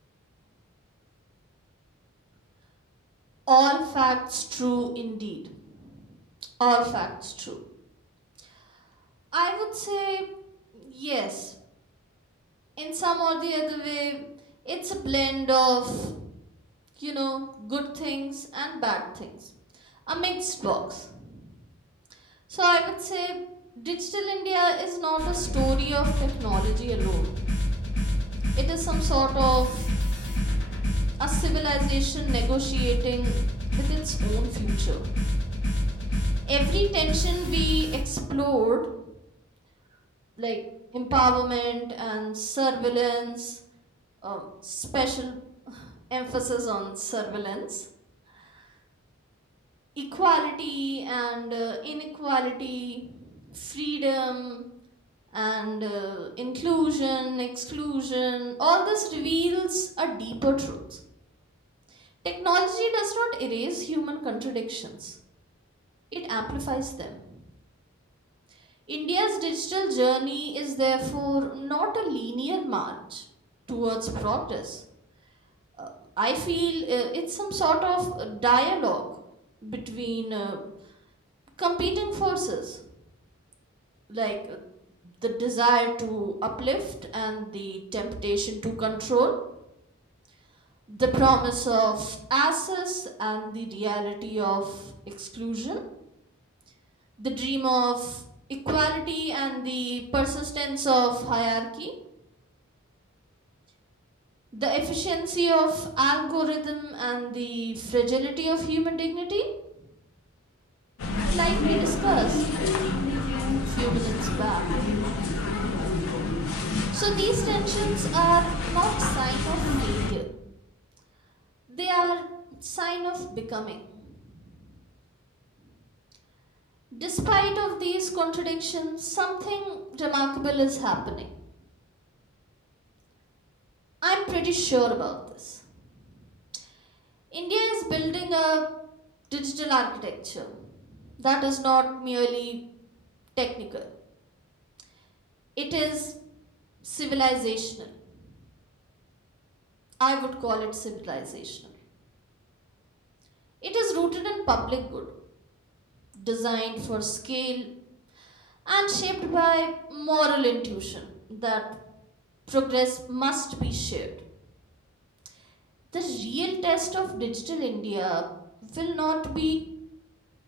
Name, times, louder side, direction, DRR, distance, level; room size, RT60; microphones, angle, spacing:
voice 1, 3.5-5.5 6.6-7.6 9.3-10.2 10.7-11.5 12.8-14.3 14.7-16.1 17.0-19.3 20.1-21.4 22.6-23.4 23.8-27.3 28.6-29.9 31.2-33.4 33.7-35.0 36.5-38.8 40.4-40.6 40.9-43.6 44.2-45.4 45.7-47.8 48.4-48.5 50.0-53.1 53.5-54.6 55.3-61.0 62.4-65.2 66.1-67.2 68.9-73.2 73.7-74.8 75.8-75.9 76.2-79.1 79.6-80.6 81.6-82.8 84.1-84.6 85.2-89.3 90.9-95.8 97.2-98.2 98.7-101.9 104.5-109.5 111.3-112.4 113.7-114.6 116.9-120.2 121.7-122.2 122.6-123.8 124.0-124.1 126.9-131.3 134.0-135.6 137.3-138.7 139.3-140.5 141.2-142.6 143.4-143.8 145.6-146.1 146.8-147.9 150.0-151.6 153.6-155.0 156.1-157.7 158.2-158.3 158.7-161.6 162.5-164.1 165.9-168.2 168.6-169.5, right 3 dB, 25° right, 3 dB, 0.4 m, -27 dB
sound 1, 25.2-38.0, left 1 dB, 55° left, 0.8 m, -27 dB
sound 2, 111.0-120.1, left 2 dB, 75° left, 0.4 m, -27 dB
4.8 x 2.6 x 3.2 m, 0.82 s
head